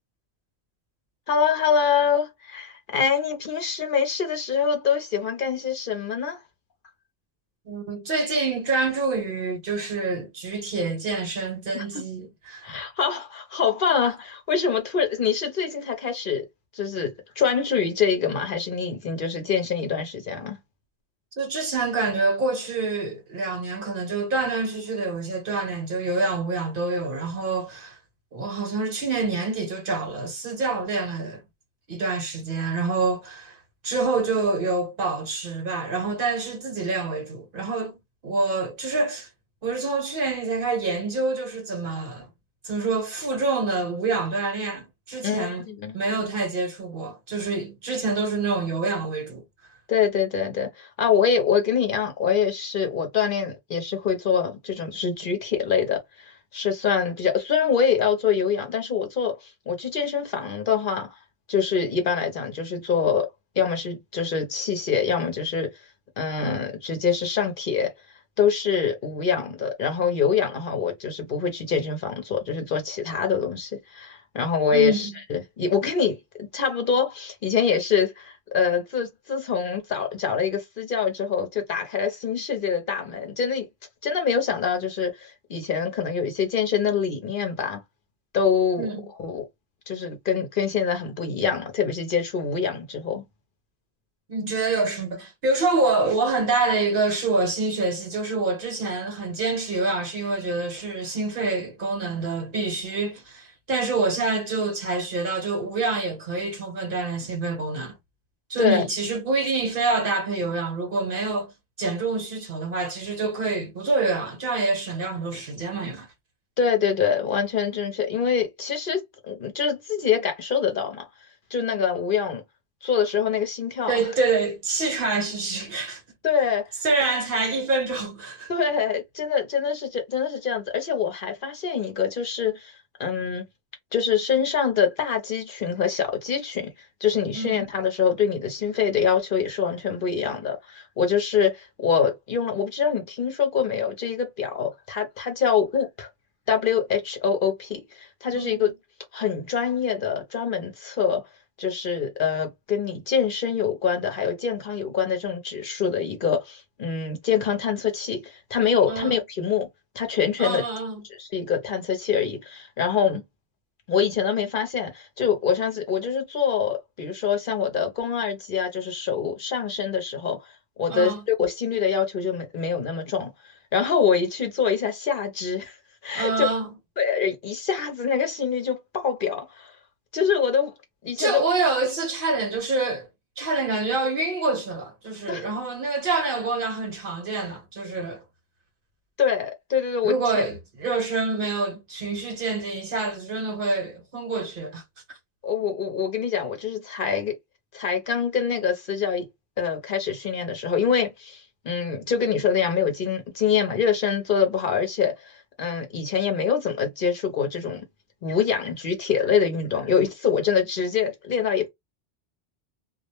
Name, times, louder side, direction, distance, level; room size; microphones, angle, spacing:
voice 1, 1.3-6.4 11.7-12.0 12.6-16.4 16.7-20.6 45.2-45.9 49.9-61.2 61.5-63.3 63.6-65.7 66.2-67.9 68.4-83.7 84.0-87.8 88.3-88.9 89.2-89.5 89.9-93.2 108.6-108.8 116.6-119.0 119.3-121.0 121.5-122.4 122.8-123.9 126.2-126.7 128.5-133.5 133.9-136.7 137.0-146.1 146.5-148.7 149.1-151.2 151.6-159.7 159.9-160.6 161.1-163.2 163.9-170.5 170.8-173.3 173.7-175.8 176.0-176.5 177.0-179.7 180.1-180.7 181.0-181.4 185.3-185.4 189.2-190.4 195.4-197.3 197.7-199.3 199.6-207.9 208.2-211.7, left 7 dB, 60° left, 0.8 m, -25 dB
voice 2, 7.6-12.7 21.4-28.0 28.3-31.4 31.9-33.6 33.8-38.0 38.2-39.3 39.6-42.3 42.6-45.7 45.9-49.4 74.7-75.1 88.8-89.1 94.3-108.0 108.5-111.5 111.8-116.1 123.9-126.0 126.8-128.5 137.3-137.6 148.3-148.7 158.9-159.1 160.4-161.0 170.9-171.2 176.1-176.7 181.2-183.1 183.4-188.2 190.0-194.8, right 3 dB, 55° right, 1.1 m, -26 dB
2.3 x 2.0 x 2.9 m
omnidirectional pair, 1.1 m